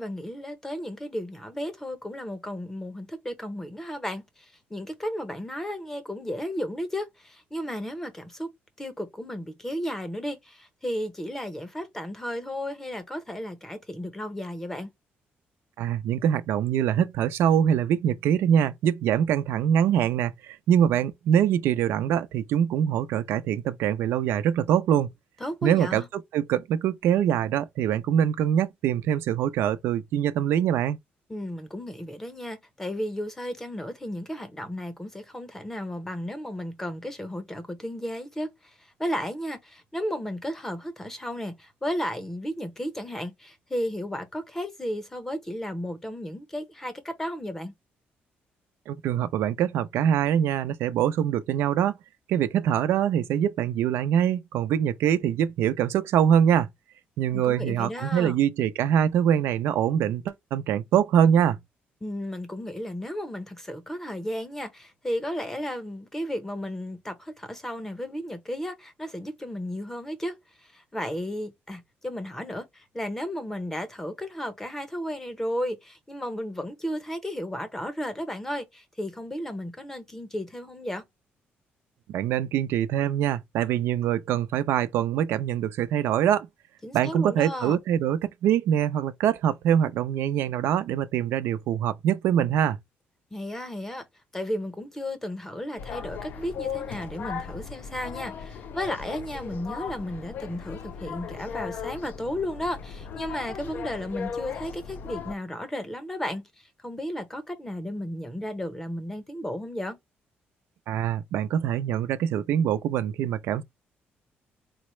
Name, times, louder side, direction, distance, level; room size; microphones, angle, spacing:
voice 1, 0.0-8.5 8.8-14.9 25.4-26.1 31.3-47.7 57.3-58.4 62.0-81.0 86.8-87.8 93.3-94.0 94.3-106.4 106.8-110.0, equal, 10° left, 0.7 m, -34 dB
voice 2, 15.8-25.1 25.6-31.0 48.9-52.0 52.3-56.7 57.2-61.6 82.1-86.5 86.9-92.8 110.9-113.6, right 9 dB, 85° right, 0.4 m, -24 dB
sound 1, 95.8-105.3, left 7 dB, 50° left, 0.4 m, -37 dB
3.9 x 2.0 x 3.0 m
cardioid pair, 175°, 4 cm